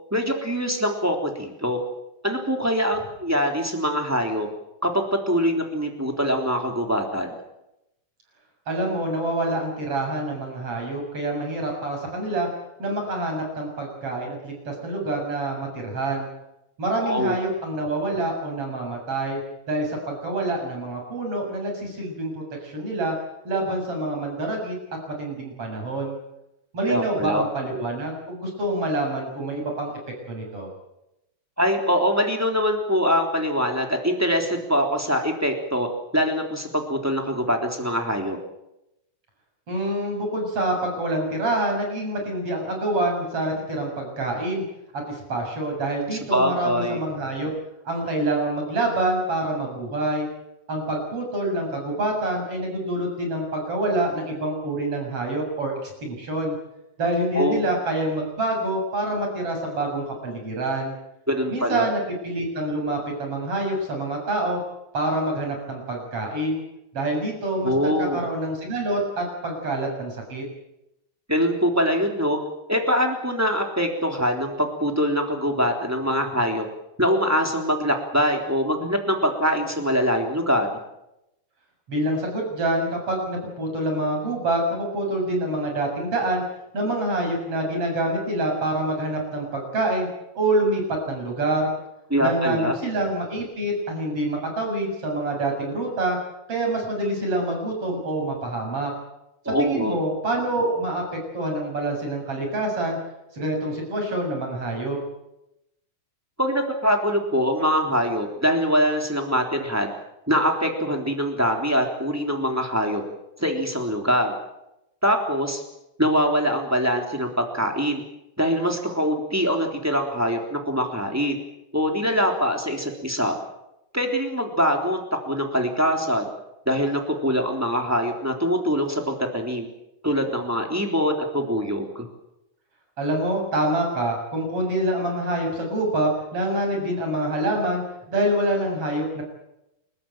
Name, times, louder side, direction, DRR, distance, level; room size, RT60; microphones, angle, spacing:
voice 1, 0.1-1.8 2.2-4.5 4.8-7.3 16.9-17.4 26.8-27.4 31.6-35.9 36.1-38.4 46.1-47.0 57.3-57.6 61.3-61.9 67.6-68.2 71.3-72.4 72.7-76.6 77.0-80.7 92.1-92.7 99.4-100.0 106.4-109.9 110.3-113.0 113.4-114.3 115.0-115.6 116.0-118.0 118.4-121.4 121.7-123.4 123.9-126.3 126.6-129.7 130.0-132.1, equal, 5° right, 2 dB, 3.2 m, -23 dB
voice 2, 8.7-12.5 12.8-16.3 16.8-19.4 19.7-23.2 23.4-24.7 25.1-26.2 26.7-29.9 30.3-30.7 39.7-44.6 44.9-47.5 47.9-50.3 50.7-56.6 57.0-60.9 61.5-64.6 64.9-66.6 66.9-70.4 81.9-86.4 86.7-90.1 90.4-91.7 92.2-96.2 96.5-98.9 99.4-101.1 101.3-103.0 103.3-105.0 133.0-139.2, right 1 dB, 45° right, 1 dB, 8.1 m, -26 dB
29.5 x 14.0 x 9.2 m, 0.89 s
omnidirectional pair, 3.5 m